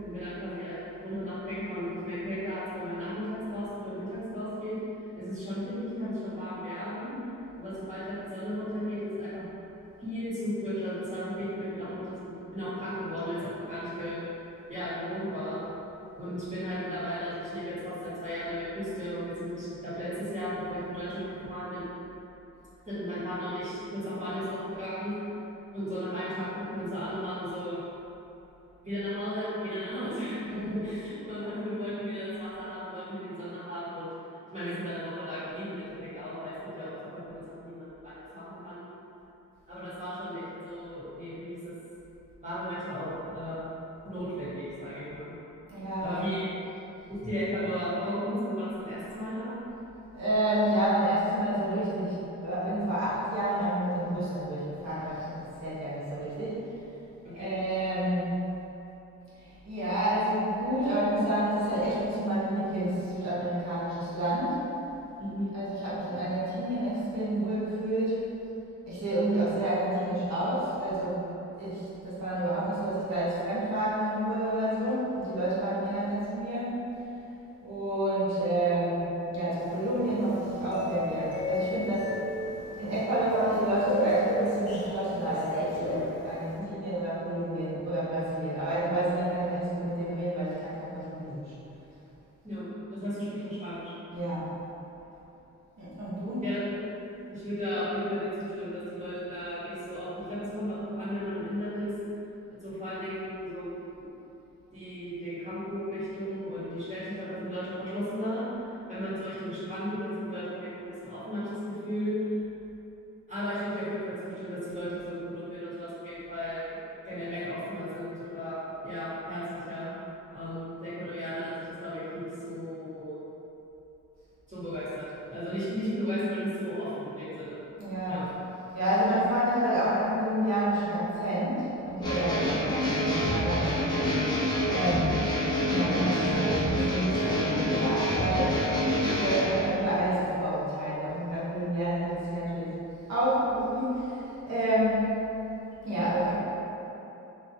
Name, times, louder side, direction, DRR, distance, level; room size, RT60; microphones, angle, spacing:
voice 1, 0.0-4.8 5.1-7.1 7.6-9.4 10.0-14.2 14.7-15.6 16.2-21.9 22.8-25.3 25.7-27.8 28.8-34.1 34.5-38.8 39.7-41.7 42.4-43.7 44.0-45.3 46.0-46.5 47.1-49.5 57.3-57.5 65.2-65.5 86.6-86.8 92.4-93.9 96.4-96.6 97.3-101.9 102.5-104.0 104.7-112.3 113.3-116.8 117.0-119.9 120.3-123.2 124.5-127.6 128.1-128.2, equal, 25° right, -14 dB, 1.5 m, -35 dB
voice 2, 45.7-46.1 50.1-56.6 57.3-58.5 59.4-64.6 65.5-68.2 68.9-71.2 71.6-76.7 77.6-79.0 79.3-82.1 82.8-91.4 94.1-94.5 95.8-96.5 127.8-128.3 128.7-134.0 134.6-135.1 135.7-138.6 139.0-142.8 143.1-145.1 145.8-146.4, right 1 dB, 60° right, -10 dB, 1.1 m, -29 dB
sound 1, 79.6-86.6, left 1 dB, 55° left, 0.6 m, -33 dB
sound 2, 132.0-139.8, equal, 15° left, 0.5 m, -27 dB
3.9 x 2.8 x 2.7 m, 3.0 s
wide cardioid pair, 150°, 30 cm